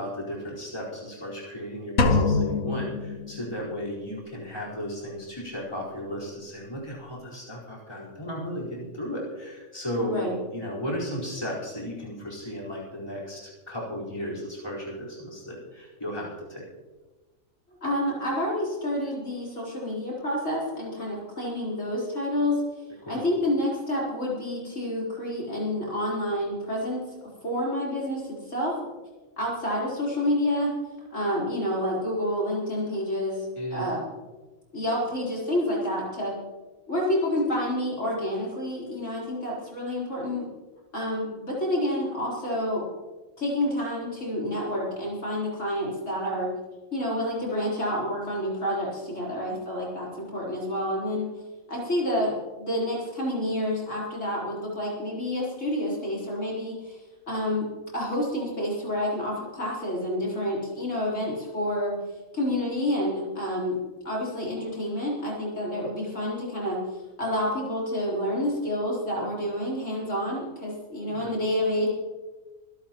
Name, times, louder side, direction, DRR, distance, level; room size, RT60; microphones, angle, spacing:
voice 1, 0.0-10.2 10.5-16.7 23.0-23.2 33.5-33.9 71.1-71.3, equal, 20° left, -4 dB, 4.7 m, -35 dB
sound 1, 2.0-3.8, left 3 dB, 85° left, 1.7 m, -24 dB
voice 2, 10.0-10.4 17.8-22.6 23.1-27.0 27.4-28.8 29.4-30.7 31.1-33.5 33.7-34.0 34.7-36.4 36.9-40.5 40.9-42.9 43.4-46.5 46.9-51.3 51.7-57.0 57.3-62.0 62.3-63.8 64.0-66.8 67.2-71.9, left 1 dB, 60° left, -6 dB, 4.6 m, -28 dB
25.5 x 12.5 x 3.0 m, 1.2 s
omnidirectional pair, 1.4 m